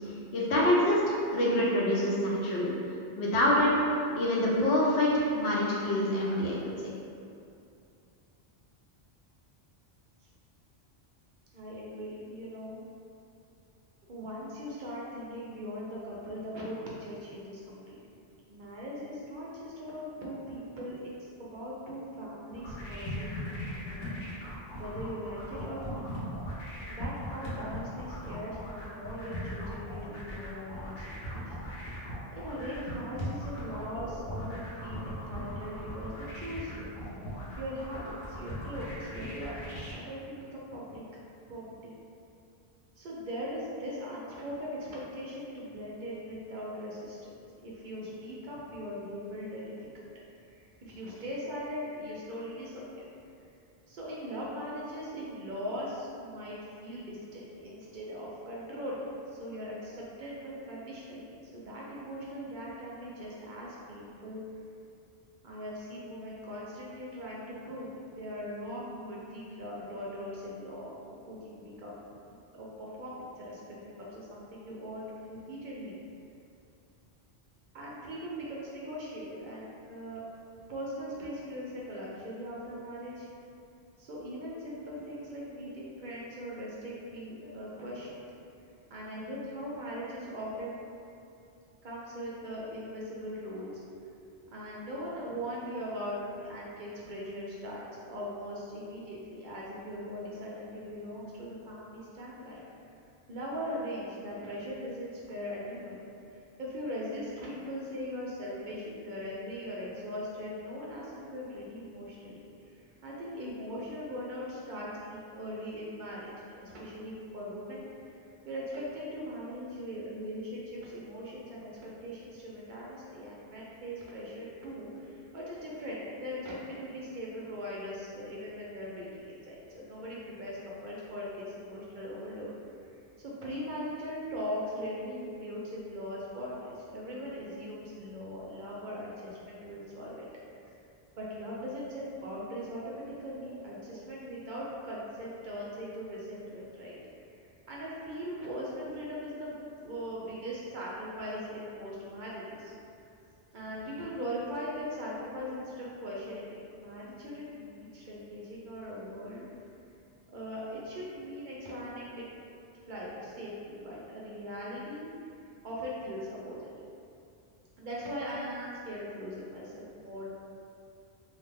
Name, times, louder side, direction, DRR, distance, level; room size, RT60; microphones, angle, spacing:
voice 1, 0.3-1.0 1.3-2.7 3.2-3.7 4.1-6.6, left 1 dB, 85° left, -5 dB, 0.9 m, -26 dB
voice 2, 11.5-12.8 14.1-18.1 18.5-23.4 23.8-24.2 24.8-26.1 26.9-31.0 31.5-31.6 32.3-36.9 37.6-41.0 41.5-42.0 43.0-47.3 47.6-49.7 50.5-53.0 53.9-59.0 59.3-61.2 61.5-64.4 65.4-75.9 77.7-80.2 80.7-83.3 84.0-88.2 88.9-90.8 91.8-93.7 94.5-102.6 103.3-106.0 106.6-111.1 111.3-112.4 112.8-117.8 118.5-132.5 133.2-140.2 140.6-140.7 141.2-146.9 147.7-149.5 149.8-152.7 153.5-159.5 160.3-162.3 162.9-165.1 165.6-166.7 167.8-170.3, equal, 60° right, -5 dB, 0.6 m, -40 dB
sound 1, 22.5-39.9, equal, 55° left, 0.7 m, -39 dB
2.5 x 2.1 x 3.3 m, 2.5 s
omnidirectional pair, 1.0 m